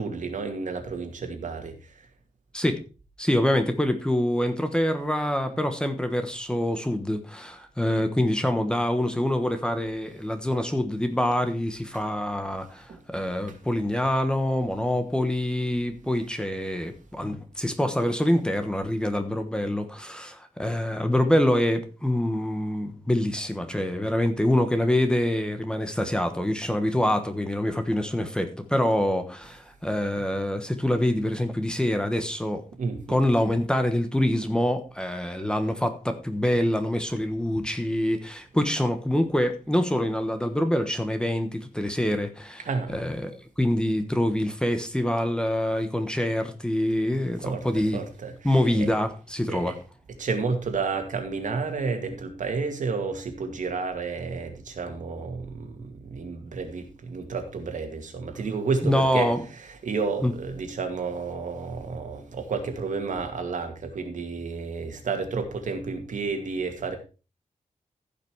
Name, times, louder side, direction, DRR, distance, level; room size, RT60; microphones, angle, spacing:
voice 1, 0.0-2.0 12.9-13.0 30.1-30.2 32.8-33.2 42.7-43.0 47.4-48.9 49.5-49.7 50.2-59.3 59.8-67.0, right 4 dB, 70° right, 5 dB, 2.3 m, -31 dB
voice 2, 3.2-32.6 33.1-48.0 48.4-49.8 58.8-59.4 60.2-60.3, left 1 dB, 5° left, 7 dB, 1.1 m, -25 dB
15.0 x 5.9 x 4.7 m, 0.34 s
wide cardioid pair, 160°, 13 cm